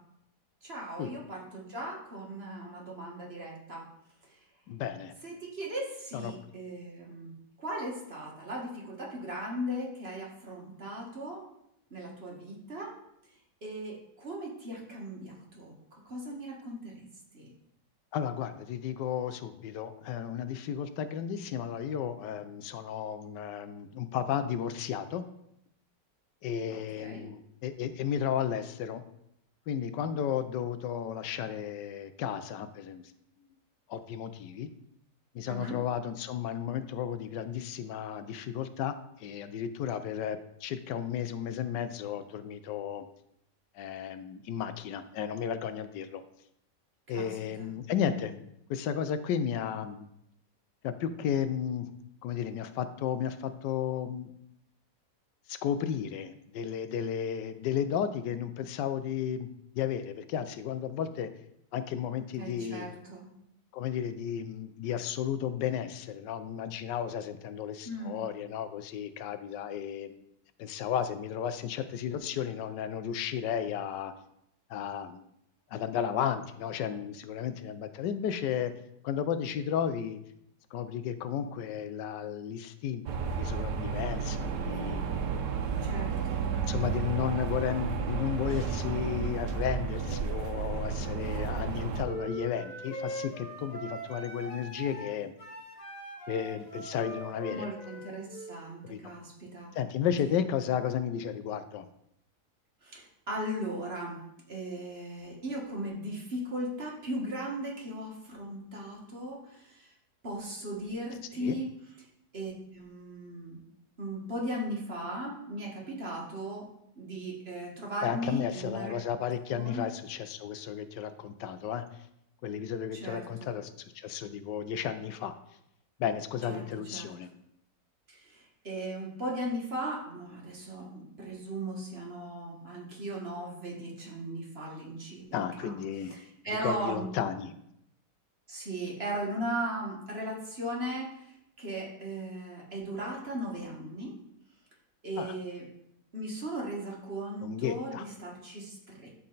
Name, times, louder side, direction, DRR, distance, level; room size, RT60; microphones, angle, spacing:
voice 1, 0.6-3.8 5.2-7.3 7.6-11.4 11.9-13.0 13.6-17.1 17.3-17.5 26.7-27.3 35.5-35.8 47.1-47.3 47.6-47.7 62.4-63.3 67.9-68.2 85.8-86.5 97.5-99.8 102.8-104.2 104.5-109.9 110.2-111.7 112.3-113.6 114.0-116.7 117.0-118.9 119.5-119.8 122.9-123.5 126.5-126.6 126.9-127.1 128.1-135.8 136.1-137.1 138.5-144.2 145.0-145.7 146.1-149.1, right 1 dB, 35° right, -2 dB, 1.8 m, -37 dB
voice 2, 4.7-5.1 6.1-6.3 18.1-25.3 26.4-29.0 29.7-33.1 33.9-34.7 35.3-38.9 39.2-43.0 43.7-46.2 47.1-48.3 48.7-50.1 50.8-51.9 52.2-54.3 55.5-59.5 59.7-61.3 61.7-62.8 63.7-70.2 70.6-74.1 74.7-75.3 75.7-78.7 79.0-80.2 80.7-85.0 86.7-95.3 96.3-97.7 98.9-99.1 99.7-101.9 111.4-111.6 118.0-121.8 122.4-125.3 126.0-127.3 135.3-136.2 136.6-137.5 145.2-145.3 147.4-148.0, left 9 dB, 85° left, 11 dB, 1.3 m, -33 dB
sound 1, 83.1-92.1, right 6 dB, 80° right, 1.4 m, -32 dB
sound 2, 92.0-98.5, right 1 dB, 50° left, 2.2 m, -42 dB
12.5 x 4.3 x 4.0 m, 0.77 s
omnidirectional pair, 1.9 m